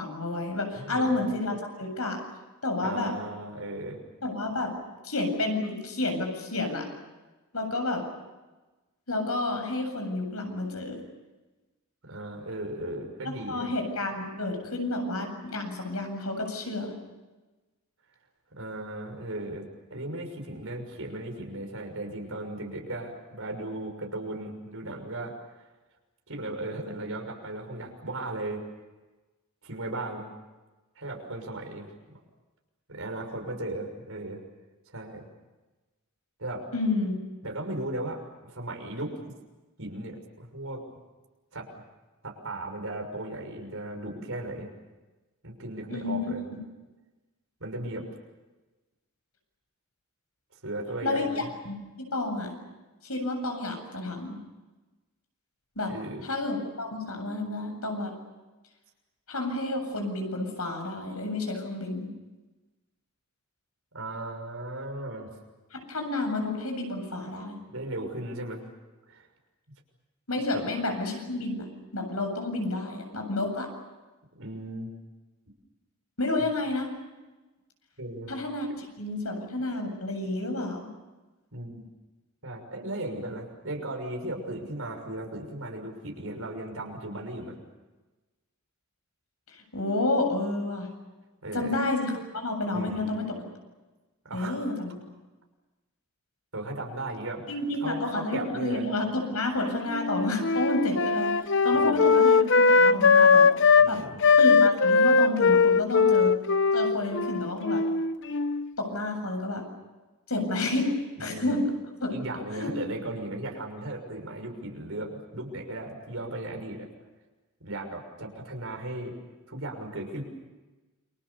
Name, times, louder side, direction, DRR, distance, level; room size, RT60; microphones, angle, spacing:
voice 1, 0.0-2.2 2.6-3.1 4.2-4.7 5.0-6.8 7.5-8.0 9.1-11.0 13.2-16.9 36.7-37.2 45.9-46.3 51.0-52.6 53.0-54.4 55.8-55.9 56.2-58.1 59.3-62.1 65.7-67.6 70.3-71.7 71.9-73.7 76.2-76.9 78.3-78.7 79.0-80.9 89.5-90.9 91.5-93.3 94.3-94.9 97.5-103.5 103.9-104.0 104.4-106.3 106.7-107.8 108.8-109.6 110.3-110.9 111.2-111.6 112.0-112.2 112.5-112.7, left 2 dB, 75° left, 4 dB, 7.9 m, -30 dB
voice 2, 0.8-1.3 2.8-4.0 12.0-13.7 18.5-25.3 26.3-28.6 29.6-30.3 31.0-32.2 32.9-34.4 34.9-35.3 36.4-36.7 37.4-39.3 39.8-40.8 41.5-41.7 42.2-44.7 45.4-46.4 47.6-48.1 50.6-51.5 55.9-56.2 63.9-65.3 67.7-68.7 69.1-69.3 70.5-70.6 74.4-74.9 76.4-76.5 78.0-78.3 81.5-81.9 82.4-87.6 91.4-91.8 92.7-93.2 94.2-94.7 96.5-97.5 97.8-98.9 101.7-102.0 103.8-104.2 111.2-111.5 112.1-116.9 117.6-119.1 119.5-120.2, right 1 dB, 65° right, 3 dB, 6.2 m, -36 dB
Wind instrument woodwind instrument, 99.9-103.9 104.2-108.7, left 5 dB, 55° left, 0.8 m, -20 dB
29.5 x 25.5 x 7.0 m, 1.2 s
head